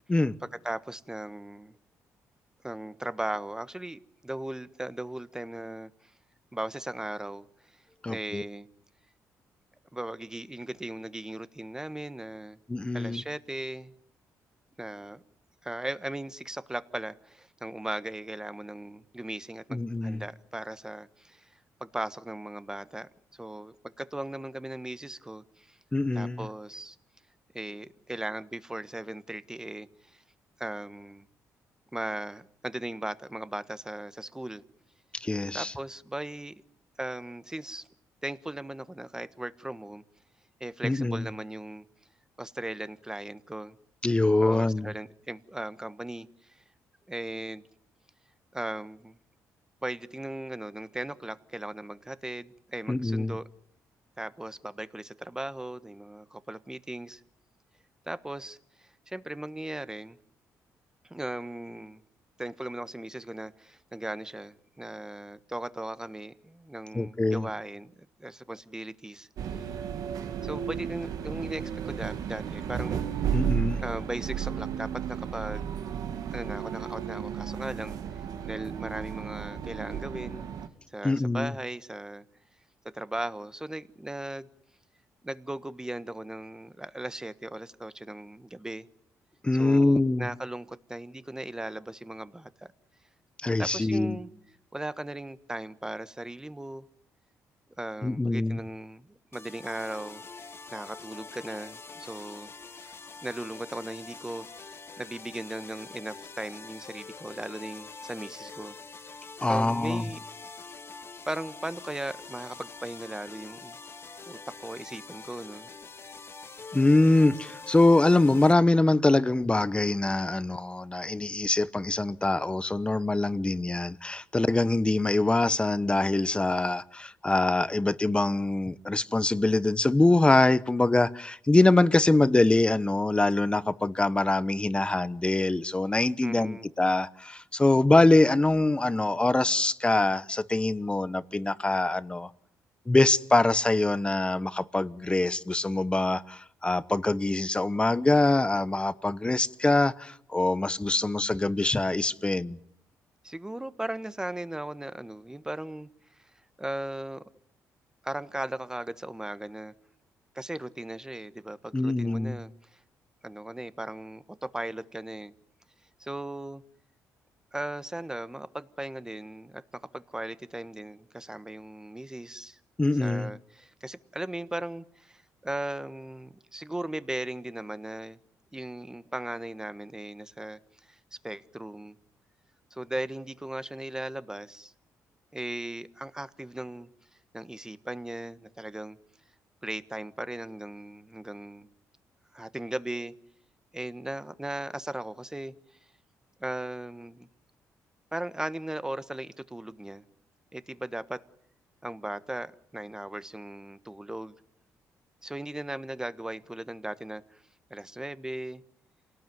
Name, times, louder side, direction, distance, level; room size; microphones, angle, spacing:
voice 1, 0.6-1.7 2.6-6.1 6.5-7.5 8.1-8.7 9.9-12.6 12.9-13.9 14.8-15.2 15.6-21.5 21.8-25.8 26.1-27.0 27.5-30.2 30.6-31.3 31.9-34.6 35.5-36.6 37.0-37.9 38.2-40.0 40.6-41.9 42.4-43.8 44.4-46.6 47.1-47.6 48.5-49.2 49.8-53.4 54.2-57.2 58.1-60.2 61.0-62.0 62.4-67.9 68.2-69.3 70.4-73.0 73.8-75.6 76.3-78.0 78.4-80.5 80.9-82.2 82.9-84.5 85.2-88.9 89.5-92.7 93.6-94.3 94.7-96.8 97.8-100.2 100.7-102.5 102.8-104.5 105.0-108.7 109.5-110.2 111.2-113.8 114.3-115.7 136.2-136.7 153.2-156.3 156.6-157.2 158.0-159.7 160.3-162.8 163.2-165.3 166.0-166.6 167.5-172.6 173.0-178.2 178.5-181.0 181.2-182.0 182.7-184.7 185.3-186.9 187.3-189.0 189.6-191.7 192.3-193.1 193.7-195.5 196.4-197.3 198.1-200.0 200.5-201.2 201.8-204.3 205.2-207.4 207.7-208.6, right 1 dB, 10° right, 1.3 m, -37 dB
voice 2, 8.0-8.4 12.7-13.2 19.7-20.2 25.9-26.4 35.2-35.7 40.8-41.2 44.0-44.9 52.9-53.3 66.9-67.4 73.3-73.8 81.0-81.5 89.4-90.2 93.4-94.2 98.0-98.6 109.4-110.0 116.7-142.3 142.9-152.6 161.7-162.4 172.8-173.3, left 2 dB, 15° left, 1.0 m, -24 dB
sound 1, 69.4-80.7, right 8 dB, 75° right, 2.0 m, -33 dB
sound 2, 99.3-118.5, left 4 dB, 40° left, 1.9 m, -45 dB
27.5 x 18.5 x 9.4 m
cardioid pair, 85°, 6 cm